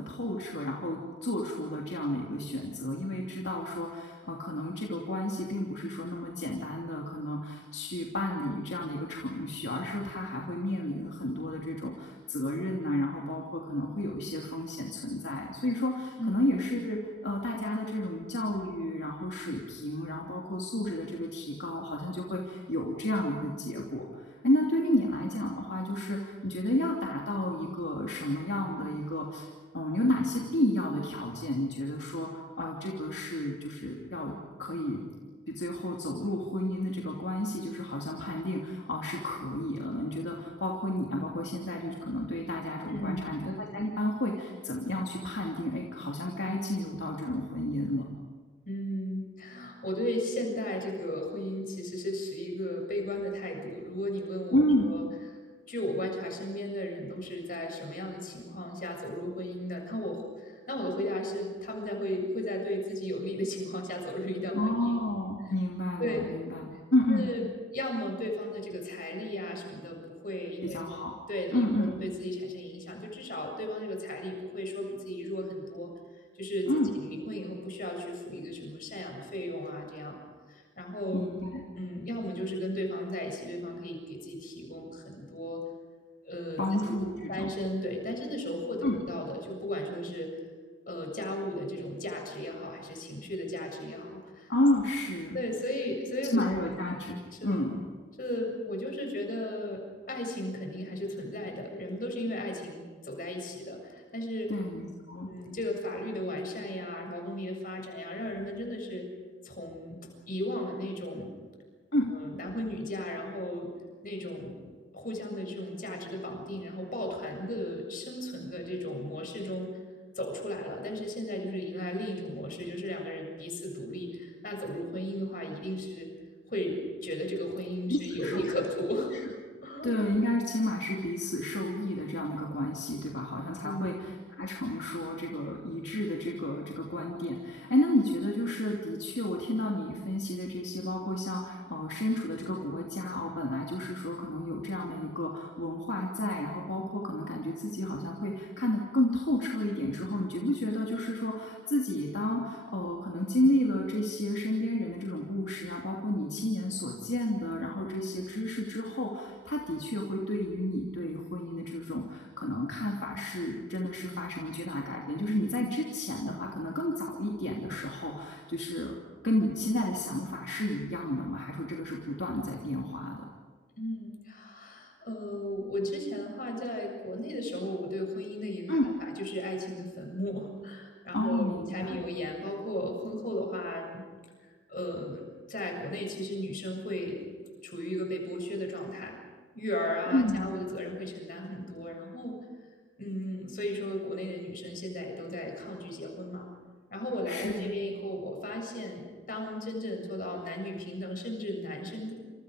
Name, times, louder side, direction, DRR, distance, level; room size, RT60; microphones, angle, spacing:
voice 1, 0.0-29.5 29.7-34.3 34.6-35.0 35.5-48.0 54.5-54.9 64.5-67.3 70.6-71.1 71.5-71.9 76.7-76.9 81.1-81.6 86.6-87.5 88.8-89.0 94.5-95.4 96.3-97.2 97.4-97.8 104.5-105.3 111.9-112.1 127.9-128.6 129.8-168.9 169.2-173.2 178.7-178.9 181.1-182.0 190.1-190.5 197.3-197.7, left 1 dB, 70° left, -1 dB, 3.0 m, -31 dB
voice 2, 42.8-43.3 48.7-55.1 55.7-64.6 64.8-65.0 66.0-66.3 67.1-67.4 67.7-70.8 71.3-75.9 76.4-80.2 80.5-81.3 81.8-85.6 86.2-86.9 87.3-90.3 90.9-94.5 95.3-96.4 97.4-97.6 98.2-104.5 105.2-109.1 109.4-110.0 110.3-111.4 112.1-113.7 114.0-114.6 114.9-119.7 120.2-126.1 126.5-129.9 133.6-133.9 173.8-178.7 179.0-184.0 184.7-185.2 185.5-187.2 187.6-189.1 189.5-192.4 193.0-196.5 196.9-202.1, left 1 dB, 45° left, 2 dB, 7.4 m, -35 dB
29.5 x 28.0 x 5.2 m, 1.5 s
head